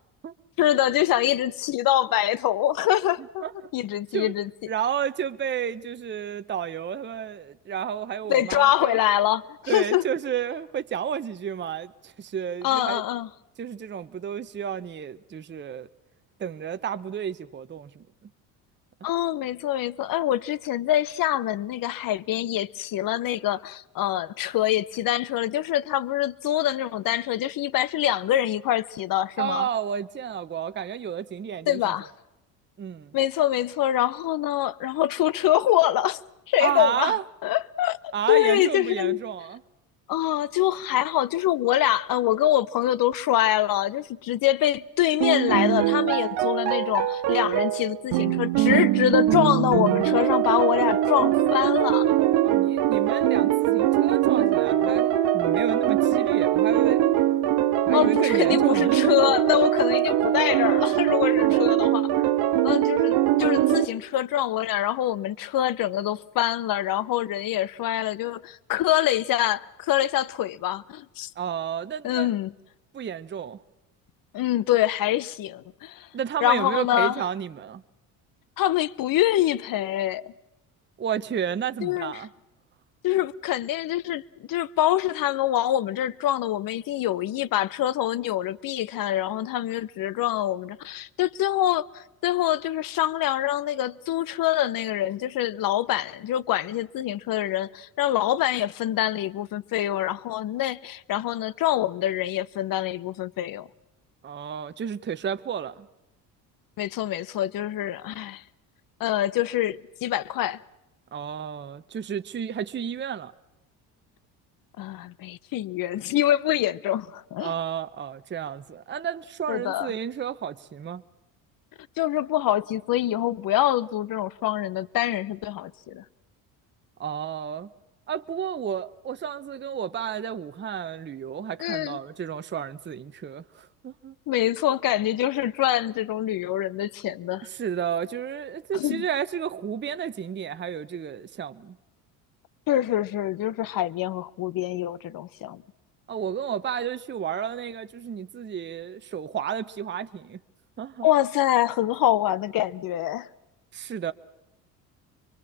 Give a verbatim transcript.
是的，就想一直骑到白头，一直骑，一直骑，然后就被就是导游他们，然后还有我被抓回来了。对，就是会讲我几句嘛，就是嗯嗯嗯，就是这种不都需要你就是等着大部队一起活动什么的。哦，没错没错。哎，我之前在厦门那个海边也骑了那个呃车，也骑单车了，就是他不是租的那种单车，就是一般是两个人一块儿骑的，是吗？哦，我见到过，我感觉有的景点就是，对吧？嗯，没错没错。然后呢，然后出车祸了，谁懂啊？啊，啊严对，重不严就是重啊？哦，就还好，就是我俩，呃，我跟我朋友都摔了，就是直接被对面来的，他们也租了那种两人骑的自行车，直直的撞到我们车上，把我俩撞翻了。哦，你你们辆自行车撞起来还没有那么激烈，我还以为我还以哦，不是，为更肯定不是严重呢。车，那我可能已经不在这儿了。如果是车的话，嗯，就是就是自行车撞我俩，然后我们车整个都翻了，然后人也摔了，就磕了一下，磕了一下腿吧。哦，那那嗯不严重。嗯，对，还行。那他们然有没有赔后呢，偿你们啊？他们不愿意赔，我去，那怎就是么办啊？就是肯定就是就是包是他们往我们这儿撞的，我们已经有意把车头扭着避开了，然后他们就直接撞到我们这儿，就最后最后就是商量让那个租车的那个人，就是老板，就是管这些自行车的人，让老板也分担了一部分费用，然后那然后呢撞我们的人也分担了一部分费用。哦，就是腿摔破了。没错没错，就是唉，呃，就是几百块。哦，就是去还去医院了。啊，没去医院，因为不严重。哦哦，这样子啊，那双人自是的。行车好骑吗？就是不好骑，所以以后不要租这种双人的，单人是最好骑的。哦，啊，不过我我上次跟我爸在武汉旅游，还看到了嗯，这种双人自行车。没错，感觉就是赚这种旅游人的钱的。是的，就是这其实还是个湖边的景点，还有这个项目。是是是，就是海边和湖边有这种项目。啊，我跟我爸就去玩了那个，就是你自己手划的皮划艇。哇塞，很好玩的感觉。是的，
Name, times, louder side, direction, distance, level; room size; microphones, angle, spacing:
voice 1, 0.6-3.4 3.7-4.5 8.3-10.0 12.6-13.3 19.0-29.7 31.7-32.1 33.1-36.2 36.5-37.1 37.4-38.0 38.3-39.2 40.1-52.1 57.9-62.3 62.6-71.3 72.0-72.5 74.3-76.1 76.4-77.2 78.6-80.3 81.8-82.1 83.0-84.2 84.5-103.7 106.8-108.4 109.0-110.6 114.8-117.5 119.5-119.9 122.0-126.0 131.6-132.0 134.3-137.5 138.7-139.0 142.7-145.6 151.0-153.3, left 13 dB, 50° left, 0.8 m, -25 dB
voice 2, 4.7-9.0 9.7-13.0 13.6-15.9 16.4-18.1 29.4-31.9 32.8-33.2 36.6-37.2 38.1-39.6 52.4-57.0 57.9-59.1 61.4-61.5 71.4-72.3 72.9-73.6 76.1-77.8 81.0-82.3 104.2-105.9 111.1-113.3 117.4-121.0 127.0-127.7 128.1-134.1 137.4-141.8 146.1-150.4 150.8-151.1 153.7-154.1, right 8 dB, 25° right, 0.8 m, -31 dB
Jeeves and Wooster minstrel scene (remake), 45.2-63.9, right 13 dB, 65° right, 1.4 m, -22 dB
24.0 x 23.0 x 7.4 m
supercardioid pair, 75°, 42 cm